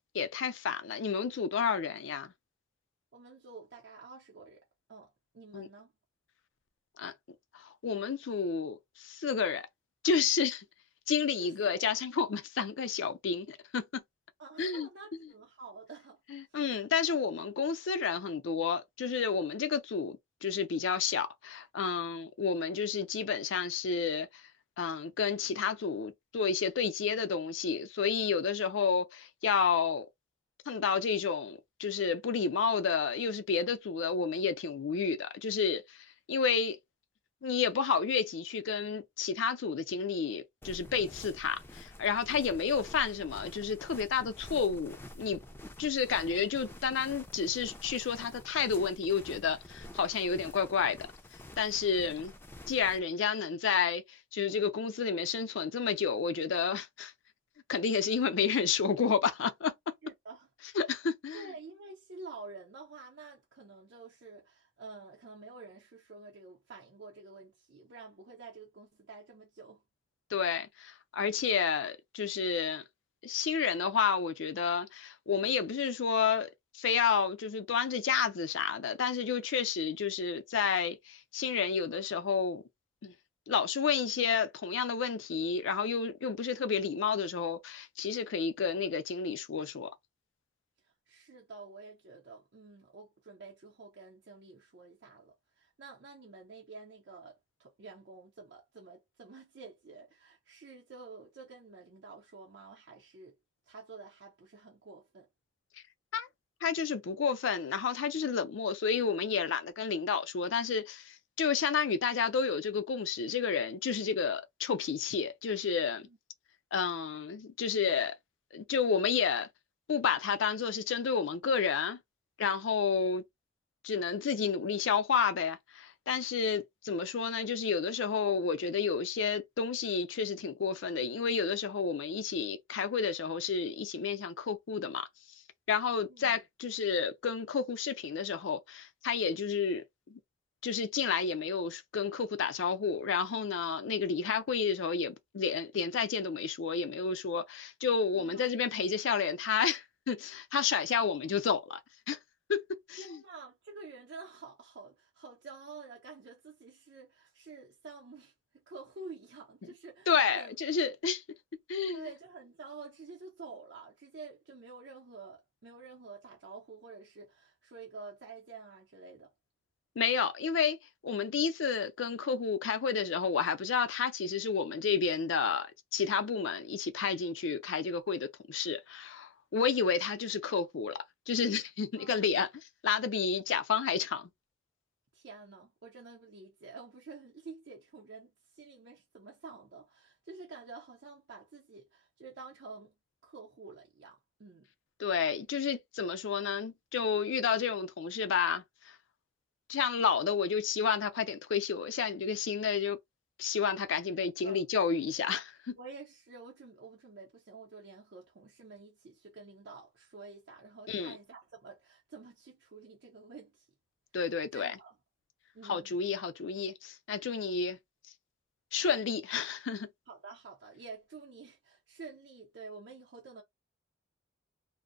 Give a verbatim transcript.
也太烦了。你们组多少人呀？我们组大概二十个人。嗯，你们呢？啊，我们组四个人，就是经理一个，加上我们三个小兵。啊，那挺好的。嗯，但是我们公司人很多，就是我们这个组就是比较小。嗯，我们就是基本上是。嗯，跟其他组做一些对接的东西，所以有的时候要碰到这种就是不礼貌的，又是别的组的，我们也挺无语的，就是因为你也不好越级去跟其他组的经理就是背刺他，然后他也没有犯什么就是特别大的错误，你就是感觉就单单只是去说他的态度问题，又觉得好像有点怪怪的，但是。既然人家能在就是这个公司里面生存这么久，我觉得肯定也是因为没人说过吧。对，因为新老人的话，那可能就是呃，可能没有人是说过这个反映过这个问题，不然不会在这个公司待这么久。对，而且就是新人的话，我觉得我们也不是说。非要就是端着架子啥的，但是就确实就是在新人有的时候，老是问一些同样的问题，然后又又不是特别礼貌的时候，其实可以跟那个经理说说。是的，我也觉得，嗯，我准备之后跟经理说一下了。那那你们那边那个员工怎么怎么怎么解决？是就就跟你们领导说吗？还是他做的还不是很过分？他就是不过分，然后他就是冷漠，所以我们也懒得跟领导说，但是就相当于大家都有这个共识，这个人就是这个臭脾气，就是嗯，就是就我们也不把他当做是针对我们个人，然后只能自己努力消化呗。但是怎么说呢，就是有的时候我觉得有一些东西确实挺过分的，因为有的时候我们一起开会的时候是一起面向客户的嘛，然后在就是跟客户视频的时候，他也就是就是进来也没有跟客户打招呼，然后呢那个离开会议的时候也连连再见都没说，也没有说，就我们在这边陪着笑脸，他他甩下我们就走了。天哪，这个人真的好好好骄傲呀，感觉自己是是项目客户一样，就是对，就是对，就很骄傲，直接就走了，直接就没有任何没有任何打招呼或者是说一个再见啊之类的。没有，因为我们第一次跟客户开会的时候，我还不知道他其实是我们这边的其他部门一起派进去开这个会的同事，我以为他就是客户了，就是那个脸拉得比甲方还长。天呐，我真的不理解，我不是很理解这种人心里面是怎么想的，就是感觉好像把自己就是当成客户了一样。嗯，对，就是怎么说呢，就遇到这种同事吧，像老的我就希望他快点退休，像你这个新的就希望他赶紧被经理教育一下。我也是，我准我准备不行，我就联合同事们一起去跟领导说一下，然后看一下怎么、嗯、怎么去处理这个问题。对对对，好主意好主意，那祝你顺利。好的好的，也祝你顺利，对，我们以后都能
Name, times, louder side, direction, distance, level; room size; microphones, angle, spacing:
voice 1, 0.1-2.3 5.5-5.7 7.0-7.1 7.5-9.6 10.0-10.6 11.1-14.0 14.6-14.9 16.3-24.3 24.8-30.1 30.7-36.8 37.4-45.4 45.8-51.0 51.6-52.3 52.7-57.1 57.7-59.7 60.7-61.4 70.3-72.8 73.2-76.5 76.8-82.6 83.0-83.1 83.5-89.9 106.1-106.3 106.6-116.1 116.7-118.2 118.5-119.5 119.9-122.0 122.4-123.2 123.8-135.1 135.7-140.2 140.6-151.8 152.1-152.2 152.5-152.6 152.9-153.2 160.1-161.2 161.7-162.0 170.0-170.8 171.0-181.0 181.3-182.5 182.8-184.3 195.0-198.6 199.7-203.0 203.4-205.8 210.9-211.1 214.1-214.7 215.6-217.8 218.7-219.9, left 6 dB, 80° left, 0.4 m, -30 dB
voice 2, 3.1-4.6 4.9-5.9 11.4-12.0 14.4-16.2 16.5-16.6 17.1-17.3 60.0-60.5 60.7-60.9 61.3-69.8 90.8-103.4 103.7-105.3 116.0-116.2 136.1-136.4 148.1-148.5 153.0-158.3 158.7-160.5 161.9-169.3 182.0-182.3 185.1-192.9 193.2-194.7 204.1-204.6 205.8-213.7 214.5-215.0 215.5-216.0 220.1-223.4, right 4 dB, 65° right, 0.6 m, -49 dB
sound 1, 40.6-53.0, left 1 dB, 10° left, 0.3 m, -49 dB
2.5 x 2.0 x 2.4 m
head